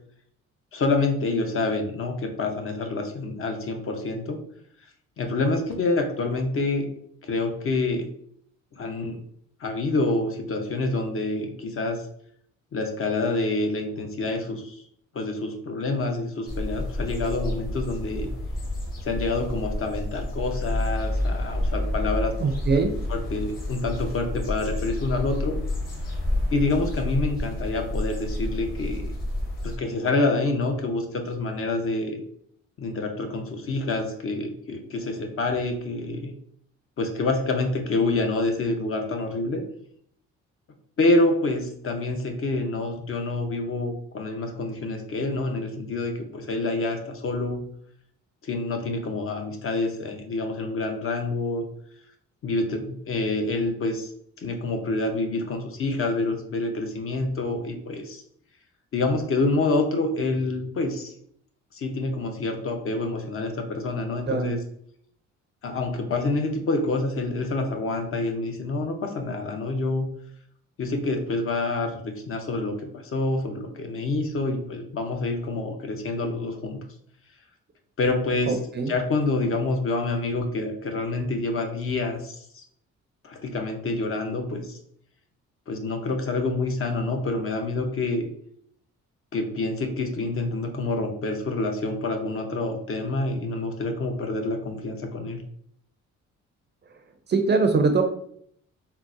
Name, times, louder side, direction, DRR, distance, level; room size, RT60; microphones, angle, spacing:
voice 1, 0.7-4.4 5.2-6.9 7.2-8.0 8.7-9.2 9.6-12.1 12.7-14.8 15.1-18.3 19.0-22.5 23.1-25.6 26.5-29.1 29.6-32.2 32.8-36.3 37.0-39.6 41.0-47.6 48.4-51.7 52.4-54.1 54.4-58.2 58.9-61.1 61.7-64.6 65.6-70.1 70.8-76.8 78.0-78.6 78.9-82.6 83.2-84.8 85.7-88.3 89.3-95.4, left 2 dB, 45° left, 4 dB, 0.6 m, -27 dB
sound 1, 16.5-29.8, left 1 dB, 30° left, 1.1 m, -29 dB
voice 2, 22.4-23.0 64.3-64.5 78.5-78.9 97.3-98.0, right 4 dB, 35° right, 6 dB, 0.4 m, -22 dB
3.8 x 2.1 x 2.5 m, 0.65 s
cardioid pair, 90°, 30 cm